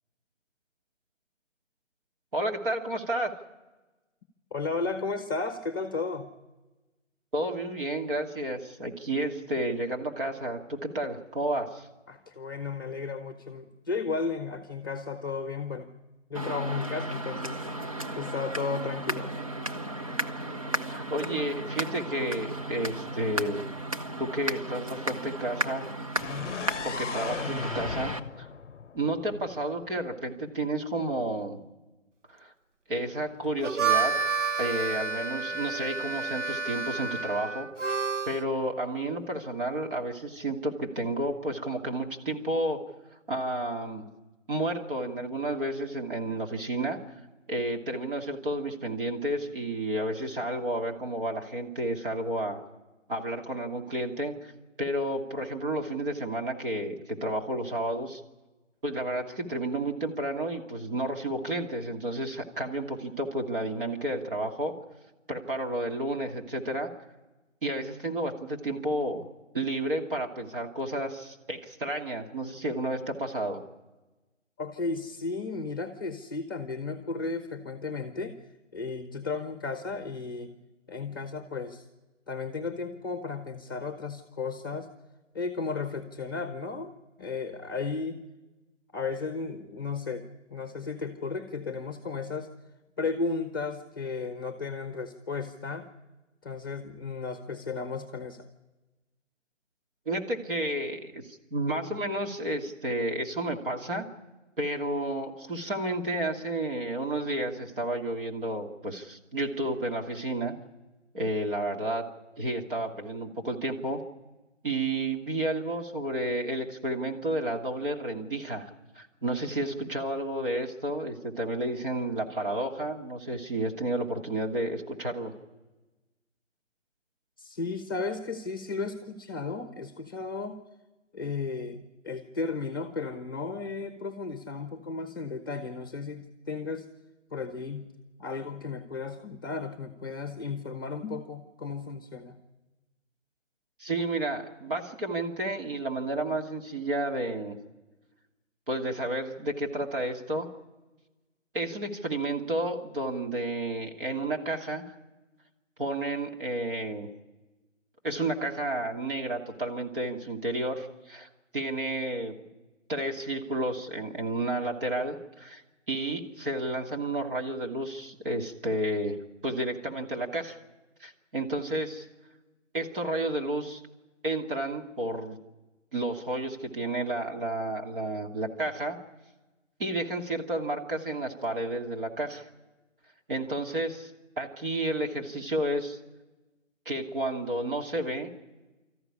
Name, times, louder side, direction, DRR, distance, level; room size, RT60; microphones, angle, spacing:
voice 1, 2.3-3.3 7.3-11.9 20.9-23.6 24.2-25.9 26.8-28.1 28.4-28.5 28.9-31.6 32.3-32.5 32.9-34.1 34.6-42.8 43.3-44.1 44.5-47.0 47.5-52.6 53.1-54.5 54.8-58.2 58.8-64.7 65.3-66.9 67.6-69.3 69.5-73.6 100.1-104.1 104.6-110.5 111.1-112.0 112.4-114.0 114.6-125.3 143.8-147.6 148.7-150.5 151.5-154.8 155.8-157.1 158.0-161.3 161.5-162.3 162.9-165.6 165.9-169.2 169.4-170.6 171.0-172.1 172.7-173.8 174.2-175.4 175.9-179.0 179.8-182.4 183.3-184.1 184.4-186.0 186.9-188.3, right 1 dB, 45° right, 2 dB, 2.8 m, -31 dB
voice 2, 4.5-6.3 12.1-15.9 16.3-17.6 18.1-19.3 74.6-78.4 78.7-80.5 80.9-81.9 82.3-84.9 85.3-86.9 87.2-88.2 88.9-90.2 90.5-92.5 93.0-95.9 96.4-98.5 127.4-130.6 131.1-136.9 137.3-137.9 138.2-142.4, left 4 dB, 15° left, 8 dB, 1.1 m, -34 dB
sound 1, 16.3-28.2, right 1 dB, 30° right, 0.7 m, -34 dB
sound 2, 26.2-30.0, left 6 dB, 70° left, 0.7 m, -37 dB
Harmonica, 33.5-38.4, right 5 dB, 70° right, 1.2 m, -29 dB
26.0 x 14.5 x 9.8 m, 1.1 s
figure-of-eight pair, 165°, 38 cm